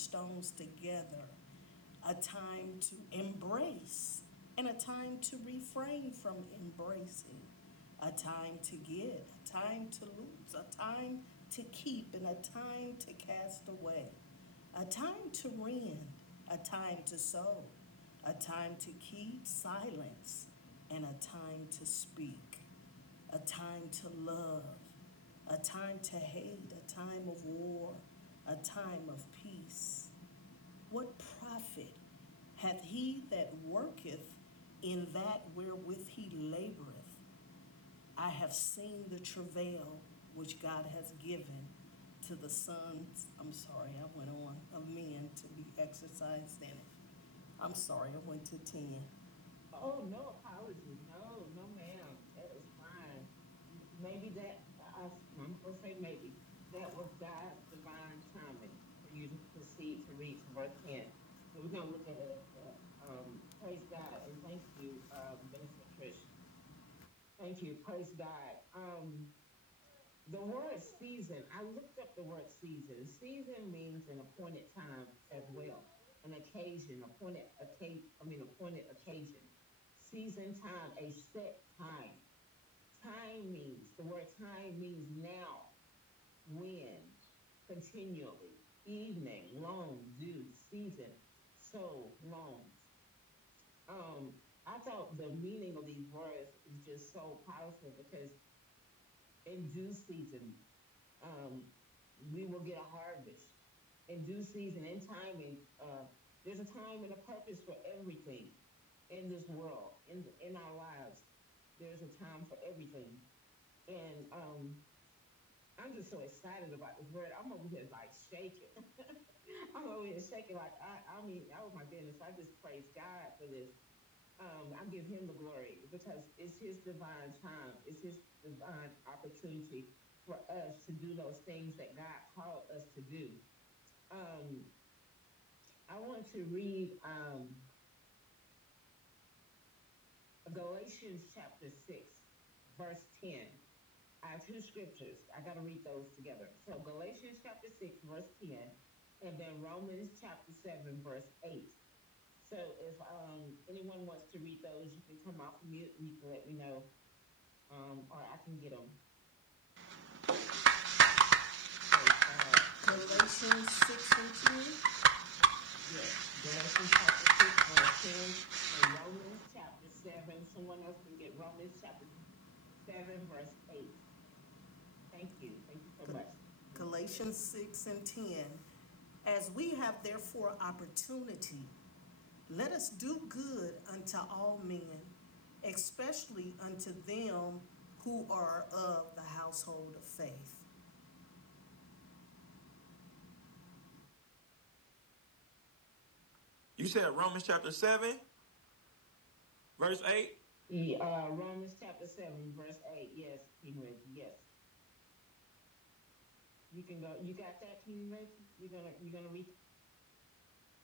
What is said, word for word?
stones together, a time to embrace and a time to refrain from embracing, a time to give, a time to lose, a time to keep, and a time to cast away, a time to rend, a time to sow, a time to keep silence, and a time to speak, a time to love, a time to hate, a time of war, a time of peace. What profit hath he that worketh in that wherewith he laboreth? I have seen the travail which God has given to the sons, I'm sorry, I went on, of men to be exercised in it. I'm sorry, I went to ten. Oh, no apology. No, no, ma'am. That is fine. Maybe that, I, I'm going to say maybe, that was God's divine timing for you to proceed to read to verse ten. So we're going to look at it. Um, praise God, and thank you, uh, Minister Trish. Thank you. Praise God. Um, the word season, I looked up the word season. Season means an appointed time as well. An occasion, appointed occasion, I mean appointed occasion. Season, time, a set time. Time means, the word time means now, when, continually, evening, long, due, season, so, long. Um, I thought the meaning of these words is just so powerful because in due season, um, we will get a harvest. In due season, in timing, uh, there's a time and a purpose for everything in this world, in in our lives. There's a time for everything. And um, I'm just so excited about this word. I'm over here like shaking. I'm over here shaking like, I, I mean, oh my goodness, I just praise God for this. Um, I give him the glory because it's his divine time. It's his divine opportunity for us to do those things that God called us to do. Um, I want to read um, Galatians chapter six, verse ten. I have two scriptures. I got to read those together. So Galatians chapter six, verse ten, and then Romans chapter seven, verse eight. So if um, anyone wants to read those, you can come off mute and you can let me know, um, or I can get them. So, uh, Galatians six and ten? Yes, Galatians chapter six, verse ten, and Romans chapter seven. Someone else can get Romans chapter seven, verse eight. Thank you. Thank you so much. Galatians six and ten. As we have therefore opportunity, let us do good unto all men, especially unto them who are of the household of faith. You said Romans chapter seven, verse eight? Yeah, uh, Romans chapter seven, verse eight. Yes, King Reggie, yes. You can go. You got that, King Reggie? You're gonna you're gonna read.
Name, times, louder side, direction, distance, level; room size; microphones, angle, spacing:
voice 1, 0.0-49.8 50.5-60.0 60.4-60.6 60.9-62.0 62.7-67.1 162.3-165.9 167.5-167.6 168.7-172.9 173.4-194.1, left 3 dB, 60° left, 1.9 m, -44 dB
voice 2, 49.7-53.2 53.7-56.3 56.7-61.1 61.5-65.7 65.9-66.2 67.4-69.3 69.8-79.5 80.0-81.5 81.8-82.2 83.0-85.6 86.4-87.3 87.7-88.6 88.8-91.1 91.6-92.7 93.9-94.3 94.6-98.3 99.5-100.6 101.2-101.7 102.1-103.5 104.1-106.1 106.4-108.5 109.1-111.2 111.8-113.2 113.9-114.8 115.8-119.2 119.4-123.7 124.4-129.8 130.3-133.4 134.1-134.7 135.6-137.6 140.5-142.0 142.7-143.6 144.2-148.7 149.2-151.6 152.5-156.9 157.7-159.0 161.9-163.3 165.8-168.4 168.7-172.3 172.9-173.9 175.1-176.3 176.7-176.8 177.1-177.2 200.7-204.3 206.7-209.5, left 1 dB, 10° right, 4.0 m, -49 dB
sound 1, 160.2-169.0, right 7 dB, 50° right, 0.9 m, -30 dB
voice 3, 196.8-198.2 199.8-200.3, right 3 dB, 70° right, 1.5 m, -33 dB
17.0 x 14.5 x 2.6 m
head